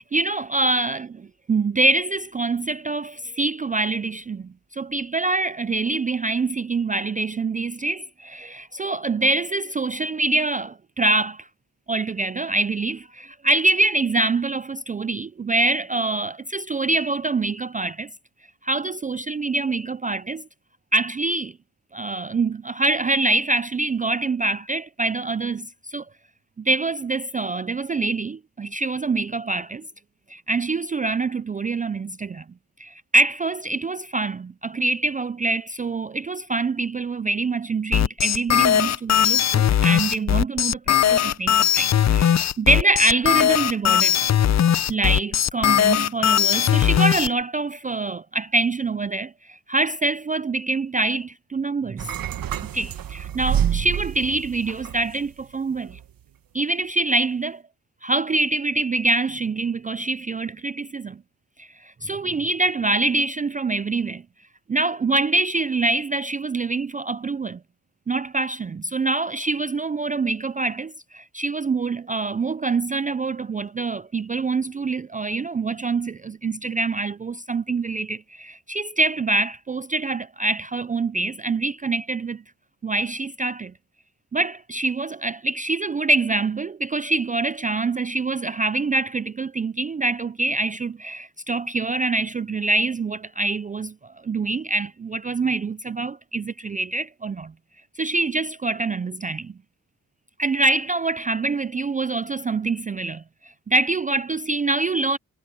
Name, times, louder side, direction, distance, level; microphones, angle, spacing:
voice 1, 0.0-11.5 11.9-18.1 18.6-20.4 20.9-21.5 21.9-26.1 26.6-29.9 30.3-32.4 32.8-44.3 44.9-52.1 52.7-56.0 56.5-57.6 58.0-61.2 61.6-64.2 64.7-67.6 68.1-82.4 82.8-83.7 84.3-97.5 98.0-99.5 100.4-105.2, right 3 dB, 25° right, 0.4 m, -25 dB
sound 1, 37.9-47.3, left 9 dB, 50° left, 0.6 m, -19 dB
sound 2, 52.0-55.4 55.8-56.0, right 9 dB, 70° right, 1.3 m, -28 dB
cardioid pair, 90°, 36 cm